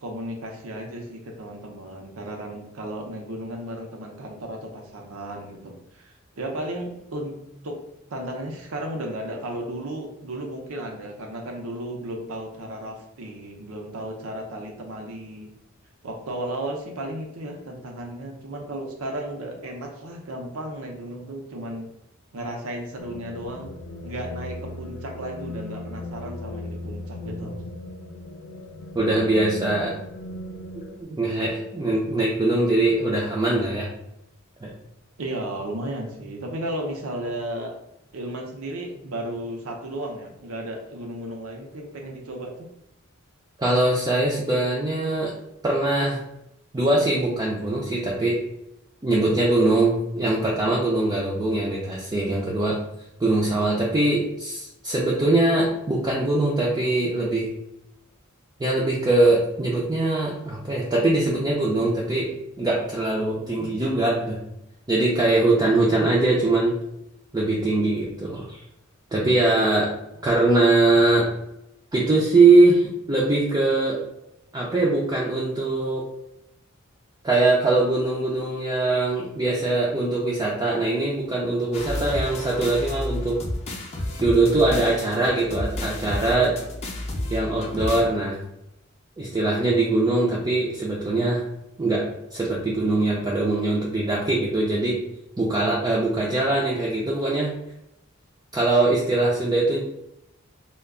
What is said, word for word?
komunikasi aja sih ke teman-teman, karena kan kalau naik gunung kan bareng teman kantor atau pasangan gitu. Ya paling untuk tantangannya sekarang udah nggak ada. Kalau dulu dulu mungkin ada, karena kan dulu belum tahu cara rafting, belum tahu cara tali temali. Waktu awal-awal sih paling itu ya tantangannya. Cuman kalau sekarang udah enak lah, gampang naik gunung tuh, cuman ngerasain serunya doang. Nggak naik ke puncak lagi, udah nggak penasaran sama yang di puncak gitu. Udah biasa naik naik gunung, jadi udah aman lah ya. Iya lumayan sih. Tapi kalau misalnya Ilman sendiri baru satu doang ya, nggak ada gunung-gunung lain sih pengen dicoba tuh? Kalau saya sebenarnya pernah dua sih, bukan gunung sih, tapi nyebutnya gunung. Yang pertama Gunung Galunggung yang di Tasik, yang kedua Gunung Sawal. Tapi sebetulnya bukan gunung, tapi lebih ya lebih ke nyebutnya apa ya? Tapi disebutnya gunung, tapi nggak terlalu tinggi juga. Jadi kayak hutan-hutan aja, cuman lebih tinggi gitu. Tapi ya karena itu sih lebih ke apa ya, bukan untuk kayak kalau gunung-gunung yang biasa untuk wisata. Nah ini bukan untuk wisata, yang satu lagi mah untuk dulu tuh ada acara gitu, acara yang outdoor. Nah istilahnya di gunung, tapi sebetulnya enggak seperti gunung yang pada umumnya untuk didaki gitu. Jadi buka eh, buka jalan yang kayak gitu. Pokoknya kalau istilah Sunda itu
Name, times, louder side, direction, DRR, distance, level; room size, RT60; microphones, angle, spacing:
voice 1, 0.0-7.4 7.6-7.8 8.1-15.5 16.0-21.9 22.3-23.7 24.0-27.5 35.2-37.8 38.1-42.7 63.4-63.8 70.3-70.9, right 1 dB, 90° right, 2 dB, 0.6 m, -34 dB
sound 1, 23.0-31.0, left 1 dB, 85° left, 0.4 m, -37 dB
voice 2, 28.9-29.9 30.7-33.9 34.6-34.7 43.6-45.3 45.6-46.2 46.7-48.4 49.0-52.8 53.2-57.5 58.6-64.4 64.9-66.8 67.3-68.6 69.1-69.9 70.2-71.3 71.9-74.0 74.5-76.1 77.2-83.4 84.2-86.6 87.3-88.4 89.2-91.4 91.8-95.0 95.4-97.5 98.5-99.8, right 2 dB, 20° right, -4 dB, 0.4 m, -22 dB
sound 2, 81.7-88.0, left 1 dB, 30° left, 0.5 m, -31 dB
2.2 x 2.2 x 3.5 m, 0.83 s
head